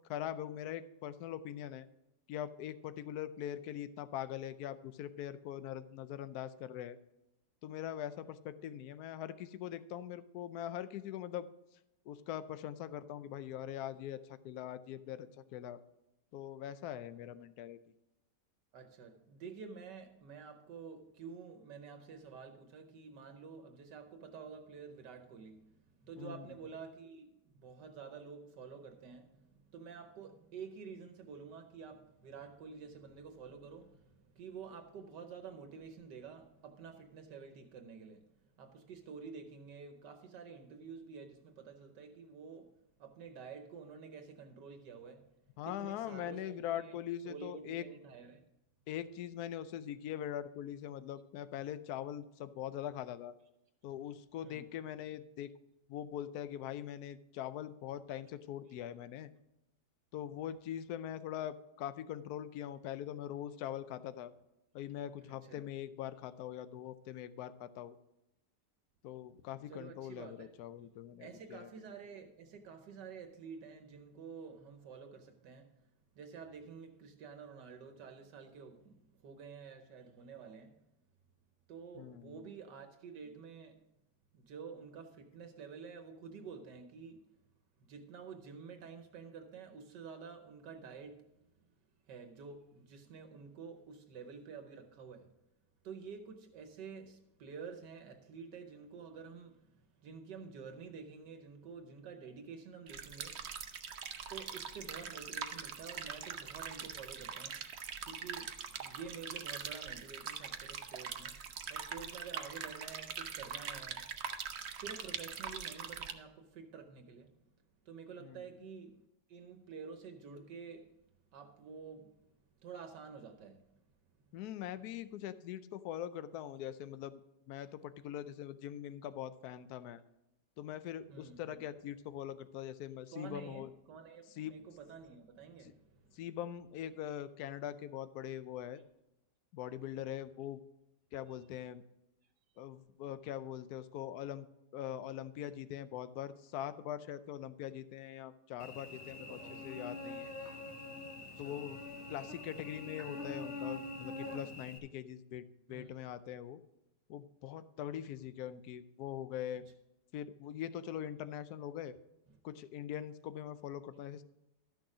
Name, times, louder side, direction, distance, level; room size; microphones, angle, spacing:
voice 1, 0.1-1.9 2.3-7.0 7.6-11.5 12.1-15.8 16.3-17.8 26.2-26.4 45.6-47.8 48.9-53.3 53.8-55.5 55.9-59.3 60.1-64.3 64.7-68.0 69.0-71.7 81.9-82.3 118.2-118.4 124.3-127.2 127.5-130.0 130.6-133.7 134.4-134.5 136.2-138.8 139.5-140.6 141.1-141.8 142.6-144.5 144.7-150.3 151.4-151.8 152.1-156.6 157.1-159.6 160.1-161.9 162.4-164.2, left 11 dB, 70° left, 1.1 m, -42 dB
voice 2, 18.7-45.3 45.6-47.0 47.2-48.4 54.4-54.7 58.7-58.8 65.2-65.6 69.7-70.5 71.2-75.8 76.1-80.8 81.7-83.8 84.3-87.3 87.8-91.3 92.1-95.3 95.8-103.7 104.3-114.1 114.7-117.4 117.8-119.0 119.3-121.0 121.3-122.1 122.6-123.8 124.2-124.4 131.1-131.6 133.1-136.3 149.1-149.6 151.2-152.2 153.2-153.3 155.7-155.9 159.5-159.6 162.3-162.4, right 5 dB, 80° right, 1.5 m, -50 dB
sound 1, 102.9-116.1, right 7 dB, 55° right, 0.8 m, -43 dB
Cricket / Buzz, 148.6-154.8, left 3 dB, 45° left, 1.5 m, -45 dB
13.0 x 6.4 x 4.9 m
omnidirectional pair, 1.9 m